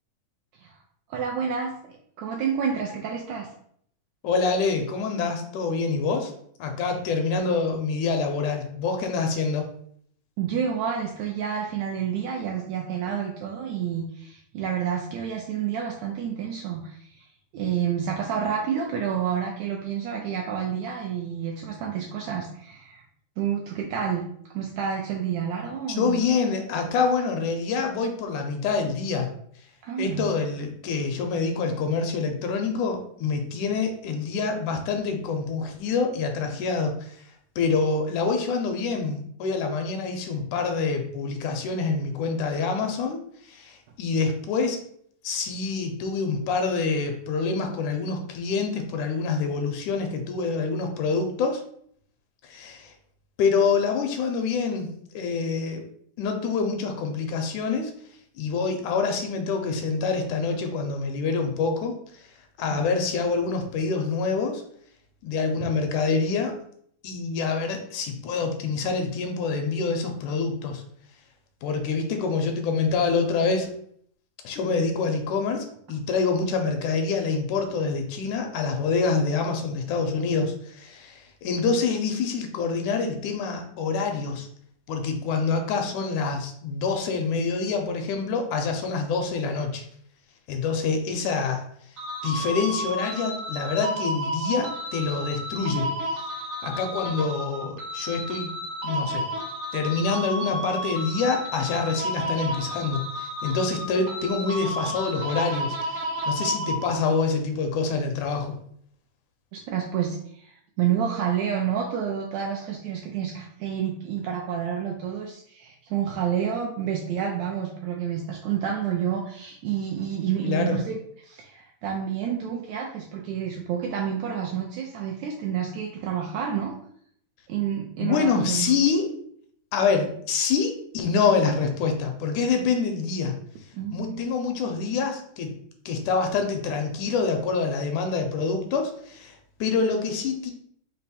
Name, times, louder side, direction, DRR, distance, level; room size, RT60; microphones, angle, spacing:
voice 1, 1.1-3.5 10.4-17.3 17.5-23.0 23.4-26.2 29.8-30.3 62.7-62.9 109.5-121.0 121.2-126.7 127.5-128.8 133.7-134.2, right 8 dB, 80° right, 0 dB, 1.6 m, -29 dB
voice 2, 4.2-6.3 6.6-9.7 26.0-29.3 30.0-37.2 37.6-44.8 45.2-51.6 52.5-52.9 53.4-55.8 56.2-57.9 58.4-62.2 62.6-64.6 65.2-66.6 67.0-70.8 71.6-73.7 74.4-84.5 84.9-89.9 90.5-91.7 92.2-96.2 96.6-98.5 98.8-99.2 99.7-108.6 120.4-120.8 128.0-129.1 129.7-133.4 133.9-135.5 135.9-140.5, left 4 dB, 80° left, 4 dB, 1.9 m, -26 dB
sound 1, 92.0-107.2, equal, 60° right, 1.3 m, -32 dB
5.4 x 2.1 x 4.1 m, 0.65 s
omnidirectional pair, 3.7 m